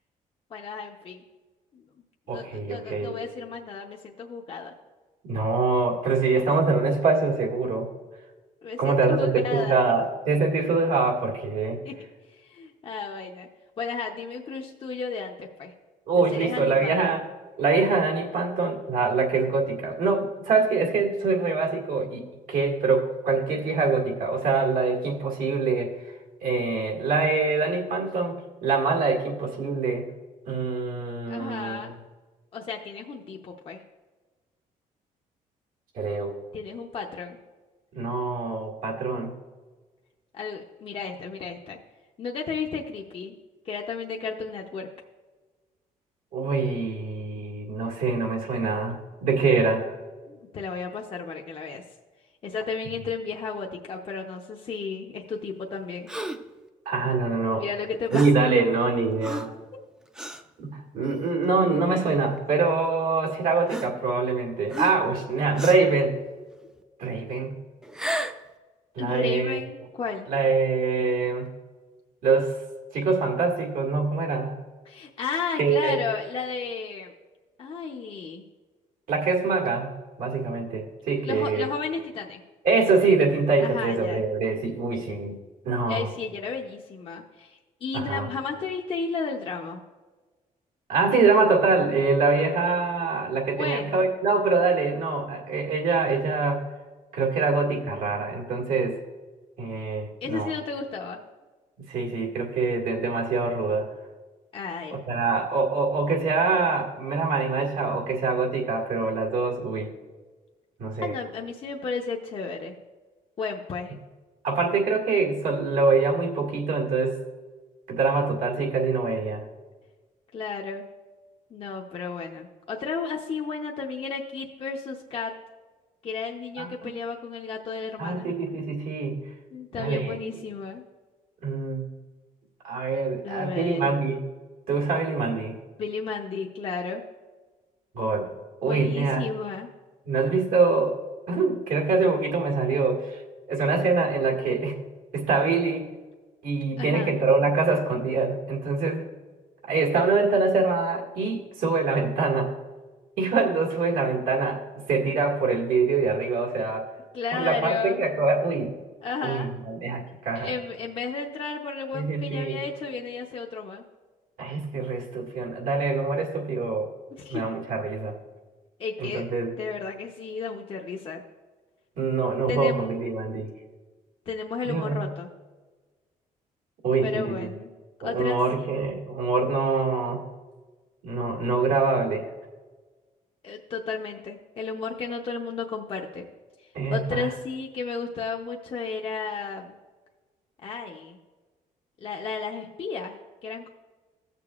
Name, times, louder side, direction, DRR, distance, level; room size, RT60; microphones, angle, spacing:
voice 1, 0.5-1.3 1.7-1.8 2.3-4.7 8.6-9.8 11.8-11.9 12.3-13.5 13.8-15.7 16.3-17.1 31.3-31.9 32.5-33.8 36.5-37.4 40.3-41.8 42.2-43.3 43.6-44.9 50.3-51.8 52.4-56.1 57.6-58.2 69.0-70.3 74.9-77.1 77.6-78.4 81.2-82.4 83.6-84.2 85.9-89.8 93.5-94.0 100.2-101.2 104.5-105.0 111.0-112.7 113.4-113.9 120.3-120.8 121.5-125.3 126.0-128.3 129.5-130.8 133.2-133.9 135.8-137.0 138.6-139.7 146.8-147.1 157.1-158.0 159.0-159.5 160.3-163.8 167.2-167.5 168.8-169.2 169.6-171.2 172.5-172.9 174.3-175.3 177.0-177.7 178.0-178.8 183.4-186.3 186.6-189.7 190.6-191.2 192.0-193.7, left 5 dB, 40° left, 1 dB, 0.6 m, -33 dB
voice 2, 2.3-3.2 5.2-7.9 8.8-11.8 16.1-17.2 17.6-25.9 26.4-30.1 30.5-31.9 36.0-36.3 37.9-39.3 46.3-49.9 56.9-57.6 58.1-59.5 60.6-66.2 67.0-67.6 69.0-69.6 70.3-71.5 72.2-72.6 72.9-74.6 75.6-76.0 79.1-79.9 80.2-81.7 82.6-85.4 85.6-86.1 87.9-88.3 90.9-96.6 97.1-99.0 99.6-100.5 101.9-103.9 104.9-109.9 110.8-111.2 114.4-117.2 117.9-119.4 126.6-126.9 128.0-129.2 129.7-130.2 131.4-131.8 132.6-134.2 134.7-135.6 137.9-138.3 138.6-139.2 140.1-141.0 141.3-143.2 143.5-144.8 145.1-145.9 146.4-149.1 149.7-152.5 153.2-156.9 157.3-158.8 159.2-160.5 161.9-162.6 164.4-166.9 167.3-168.2 169.0-169.5 172.0-173.5 174.6-175.0 176.8-177.5 178.0-180.2 181.0-182.2 186.7-187.3, right 4 dB, 85° right, -1 dB, 1.9 m, -24 dB
Gasp, 56.1-56.5 58.1-58.5 59.2-59.6 60.2-60.4 61.1-61.3 62.4-62.5 63.7-64.3 64.7-65.2 65.6-65.9 67.8-68.5, equal, 5° right, 0.4 m, -33 dB
16.0 x 6.8 x 2.4 m, 1.3 s
cardioid pair, 145°, 14 cm